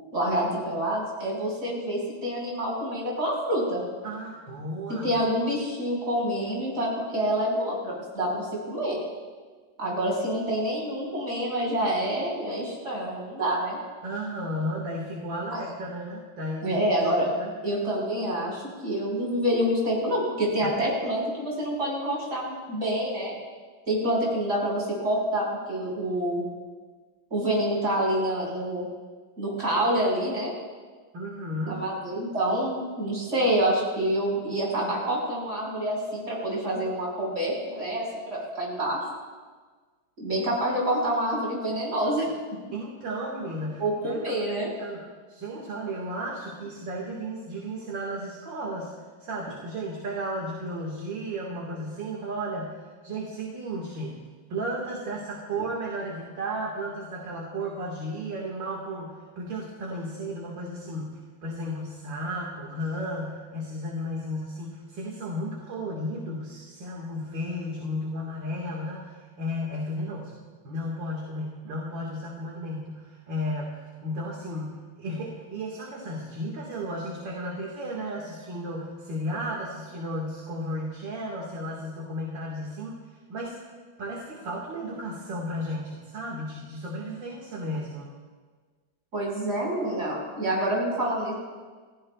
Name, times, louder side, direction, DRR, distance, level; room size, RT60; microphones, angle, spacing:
voice 1, 0.1-3.8 4.9-9.0 9.8-13.8 15.5-15.6 16.6-17.3 17.6-23.3 23.9-26.4 27.3-28.9 29.4-30.5 31.6-39.0 40.2-42.3 43.8-44.7 89.1-91.3, right 1 dB, 35° right, -3 dB, 5.5 m, -27 dB
voice 2, 4.0-5.2 14.0-16.8 17.3-17.5 31.1-31.8 42.7-45.0 45.3-48.9 49.2-52.8 53.0-54.2 54.5-83.0 83.3-83.6 84.0-88.1, equal, 60° right, -2 dB, 2.5 m, -34 dB
29.5 x 15.5 x 2.3 m, 1.5 s
omnidirectional pair, 2.3 m